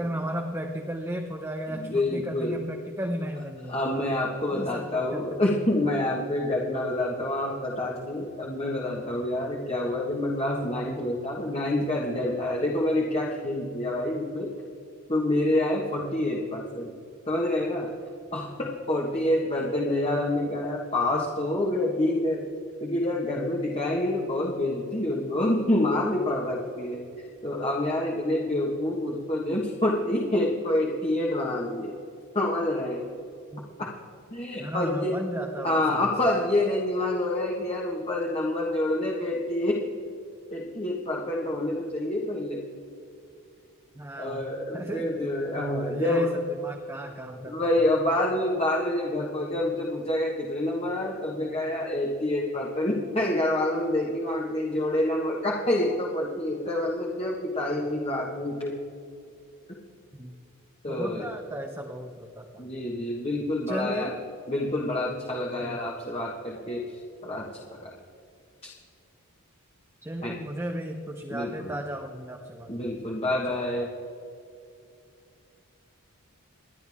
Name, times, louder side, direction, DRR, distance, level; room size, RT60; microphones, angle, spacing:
voice 1, 0.0-4.1 4.5-5.6 6.6-6.8 18.5-18.6 33.5-33.9 34.6-36.3 43.9-45.3 45.6-47.9 60.1-60.3 60.9-62.6 62.9-63.1 63.7-64.2 65.6-65.9 70.0-72.7 73.5-73.9, right 1 dB, 10° right, 2 dB, 0.8 m, -35 dB
voice 2, 1.7-2.6 3.7-14.5 15.1-16.9 17.3-17.9 18.3-22.4 22.8-31.9 32.3-33.0 33.8-33.9 34.3-35.1 35.6-39.8 40.5-42.6 44.2-46.3 47.5-58.7 60.8-61.2 62.6-64.1 64.5-66.8 67.2-67.9 68.6-68.7 70.2-70.4 71.3-71.7 72.7-73.9, left 1 dB, 25° left, -2 dB, 1.5 m, -27 dB
29.0 x 10.5 x 3.6 m, 2.5 s
head